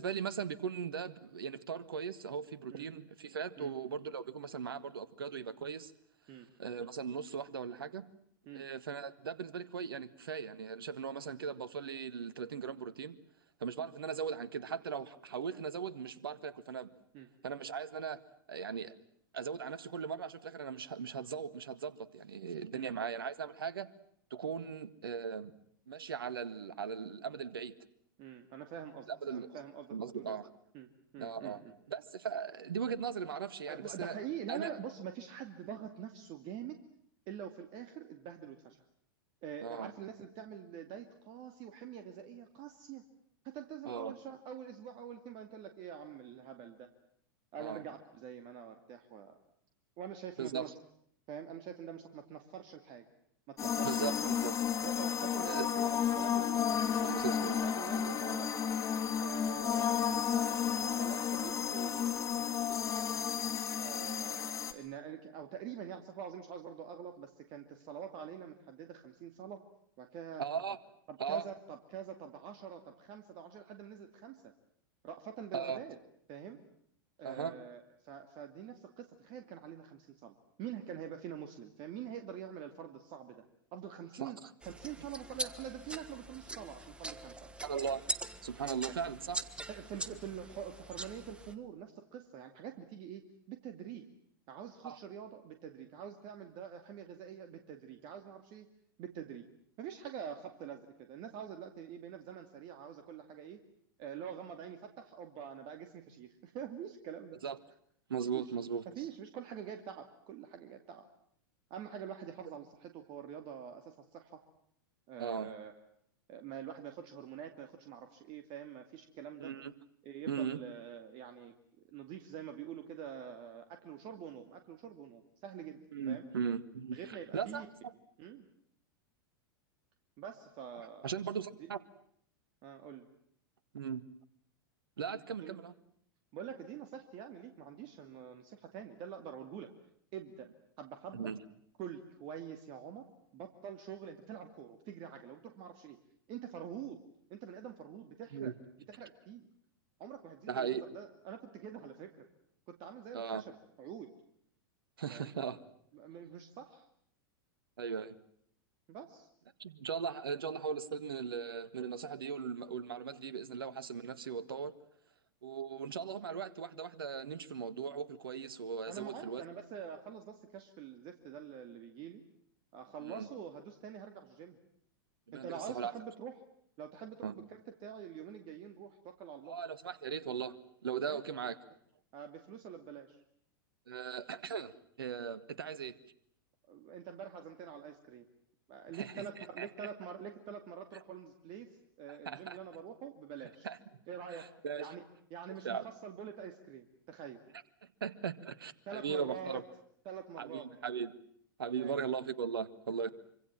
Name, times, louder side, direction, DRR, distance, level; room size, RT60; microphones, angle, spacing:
voice 1, 0.0-5.9 6.6-8.0 8.5-13.1 13.6-16.9 17.4-18.2 18.5-19.0 19.3-23.9 24.3-25.5 25.9-27.7 29.1-29.6 29.9-30.5 31.2-31.6 31.9-34.2 34.5-34.7 39.6-39.9 43.9-44.1 47.6-47.8 50.4-50.7 53.8-54.1 54.4-54.5 55.4-55.7 57.0-57.6 57.9-58.4 70.4-70.8 71.2-71.5 75.5-75.8 77.2-77.5 84.2-84.5 87.6-88.1 88.4-89.4 94.8-95.0 107.4-107.6 108.1-108.8 115.2-115.5 119.4-119.7 120.3-120.6 125.9-127.9 130.8-131.8 133.7-134.0 135.0-135.7 141.1-141.4 148.3-148.5 150.5-150.9 153.1-153.4 155.0-155.6 157.8-158.2 159.6-164.7 165.4-169.4 173.0-173.3 175.3-175.9 177.2-177.4 179.5-181.6 183.9-185.9 188.9-189.1 189.6-189.7 192.3-192.6 193.6-193.8 194.3-194.9 195.6-195.9 198.0-199.6 200.4-201.1 201.6-203.1, right 7 dB, 75° right, 16 dB, 1.7 m, -38 dB
voice 2, 28.2-30.4 30.7-31.7 33.7-36.8 37.3-38.8 39.4-43.0 43.4-46.9 47.5-49.4 50.0-50.7 51.3-53.1 53.5-54.5 54.8-58.6 59.2-62.6 63.8-69.6 70.0-70.4 71.1-74.4 75.0-76.0 76.3-76.6 77.2-83.4 83.7-84.4 84.6-87.6 89.7-94.1 94.5-98.7 99.0-99.5 99.8-103.6 104.0-107.4 108.3-108.4 108.9-111.0 111.7-114.4 115.1-115.7 116.3-119.5 120.0-121.5 121.9-125.8 126.1-126.2 126.9-127.7 128.2-128.5 130.2-131.1 131.6-131.7 132.6-133.1 135.4-135.6 136.3-139.7 140.1-140.5 140.8-141.3 141.8-143.1 143.3-146.0 146.3-147.0 147.3-148.5 148.9-149.5 150.0-152.3 152.7-153.4 153.8-154.1 155.1-155.3 155.9-156.9 158.9-159.3 168.9-172.2 172.7-174.6 175.3-176.3 176.8-179.6 181.0-181.2 182.1-183.2 186.7-188.3 188.7-193.7 194.1-194.4 194.8-195.0 195.3-197.4 198.9-199.6 200.1-200.7 201.8-202.0 202.9-203.0, right 9 dB, 45° right, 6 dB, 2.5 m, -46 dB
sound 1, 53.6-64.7, left 8 dB, 25° left, 2.3 m, -32 dB
sound 2, 84.6-91.5, right 2 dB, 10° right, 1.4 m, -43 dB
26.0 x 25.5 x 7.5 m, 0.67 s
figure-of-eight pair, 100°, 12 cm